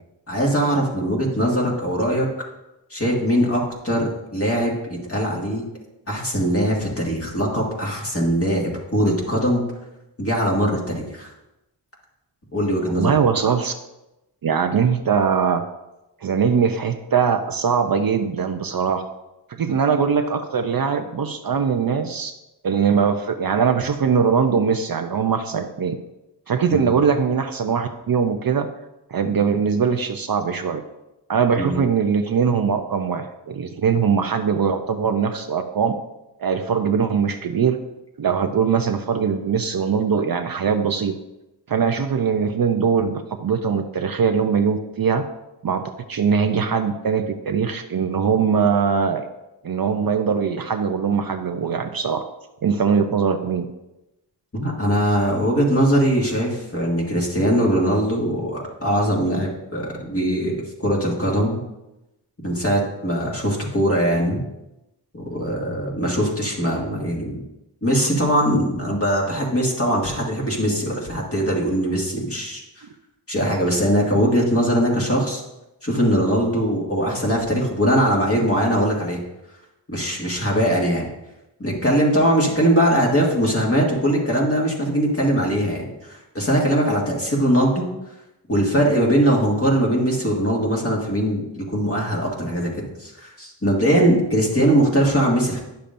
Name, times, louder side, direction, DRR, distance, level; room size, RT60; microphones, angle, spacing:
voice 1, 0.3-2.3 2.9-5.6 6.1-9.6 10.2-11.3 12.5-13.1 26.7-26.9 31.6-31.7 54.5-61.6 62.4-64.4 65.1-67.4 67.8-72.6 73.3-75.4 75.8-79.2 79.9-81.1 81.6-87.9 88.5-91.4 91.7-95.6, equal, 30° left, -2 dB, 1.9 m, -21 dB
voice 2, 12.9-13.7 14.4-15.6 16.2-19.0 19.5-22.3 22.6-25.9 26.5-28.7 29.1-30.8 31.3-36.0 36.4-37.8 38.2-41.1 41.7-45.2 45.6-45.8 46.1-49.3 49.6-52.2 52.6-53.7, right 6 dB, 50° right, 7 dB, 0.5 m, -21 dB
10.5 x 6.8 x 2.6 m, 0.95 s
wide cardioid pair, 70°, 45 cm